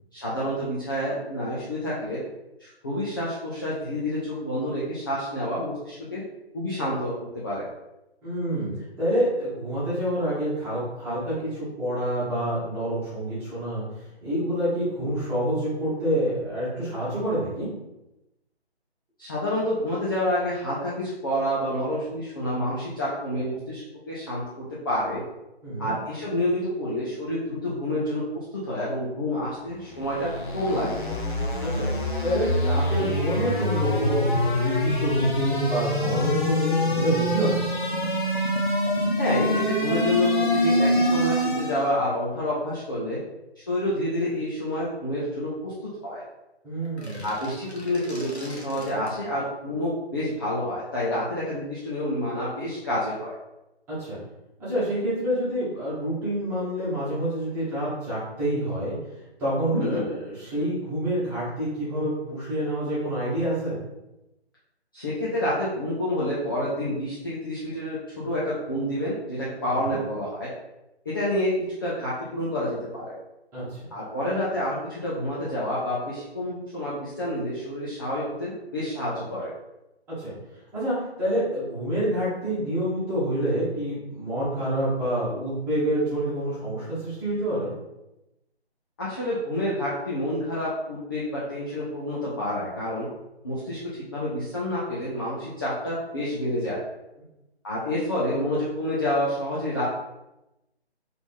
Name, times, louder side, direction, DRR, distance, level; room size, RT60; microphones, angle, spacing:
voice 1, 0.1-2.2 2.6-6.2 6.5-7.1 7.4-7.7 19.2-24.4 24.8-25.2 25.8-28.2 28.5-31.0 39.2-43.2 43.6-45.7 46.0-46.2 47.2-53.3 59.7-60.0 64.9-70.5 71.1-71.5 71.8-73.1 73.9-79.5 89.0-93.1 93.4-96.8 97.6-99.8, left 1 dB, 20° left, -9 dB, 0.6 m, -28 dB
voice 2, 8.2-8.7 9.0-13.8 14.2-17.7 25.6-25.9 31.6-31.9 32.2-37.6 46.6-47.2 53.9-54.2 54.6-59.0 59.4-63.8 69.7-70.0 73.5-73.8 80.2-80.3 80.7-87.7, right 1 dB, 5° right, -12 dB, 1.5 m, -27 dB
sound 1, 29.7-41.9, left 1 dB, 50° left, 1.2 m, -25 dB
sound 2, 46.8-49.2, left 1 dB, 85° left, 1.5 m, -43 dB
3.9 x 3.8 x 3.6 m, 0.94 s
figure-of-eight pair, 150°, 32 cm